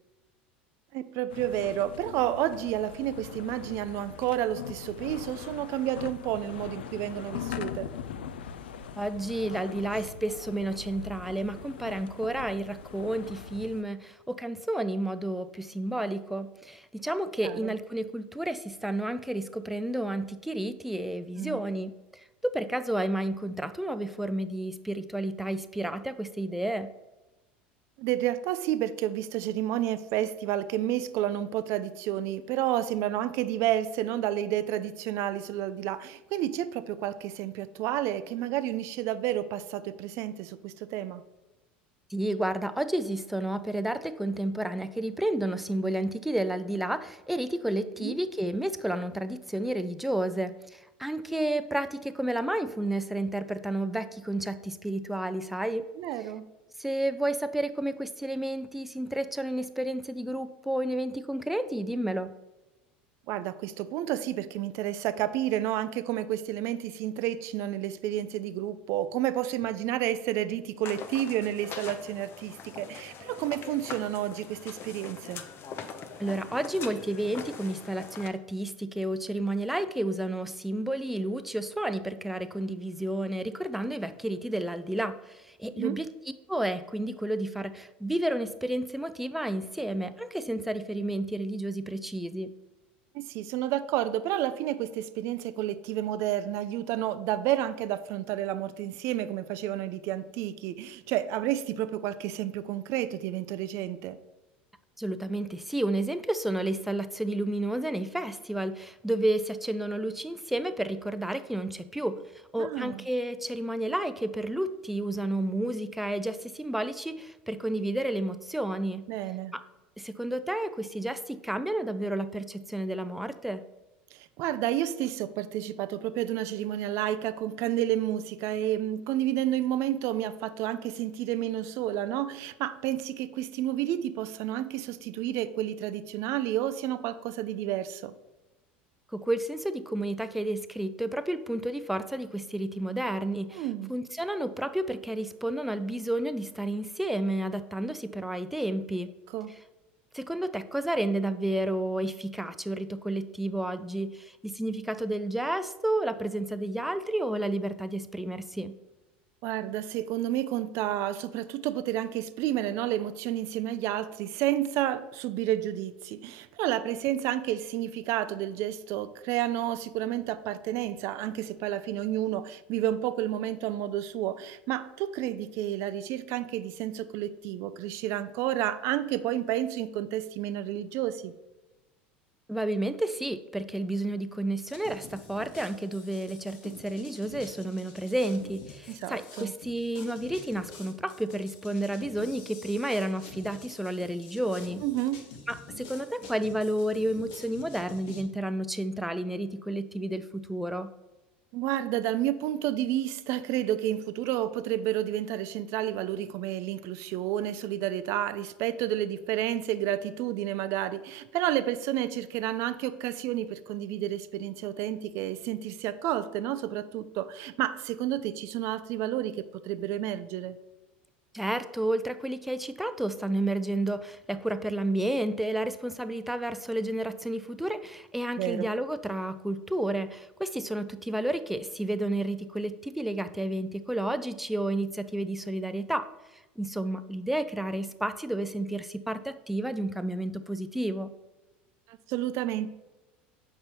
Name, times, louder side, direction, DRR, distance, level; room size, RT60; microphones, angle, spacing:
voice 1, 0.9-7.9 17.4-17.7 21.4-21.6 28.0-41.2 48.0-48.1 56.0-56.5 63.3-75.4 85.7-86.0 93.1-104.2 112.6-113.1 119.1-119.6 124.1-138.1 143.5-143.9 149.3-149.5 159.4-181.3 188.9-189.5 194.8-195.2 201.5-220.6 228.4-228.7 241.9-242.7, right 12 dB, 60° right, 13 dB, 0.4 m, -30 dB
sound 1, 1.3-13.8, left 8 dB, 85° left, 0.3 m, -41 dB
voice 2, 9.0-26.9 42.1-55.9 56.8-62.3 76.2-86.1 86.5-92.5 105.0-112.2 112.5-119.0 119.5-119.6 120.0-123.6 139.1-149.1 150.1-158.7 182.5-194.8 195.5-200.9 221.3-236.1 236.6-241.1, right 1 dB, 5° right, 11 dB, 0.4 m, -31 dB
sound 2, 70.8-78.3, left 6 dB, 45° left, 0.7 m, -42 dB
abstract mashed jungle-hop.R, 184.7-198.2, left 4 dB, 65° left, 1.1 m, -47 dB
6.7 x 5.3 x 2.9 m, 1.1 s
hypercardioid pair, 80°, 5 cm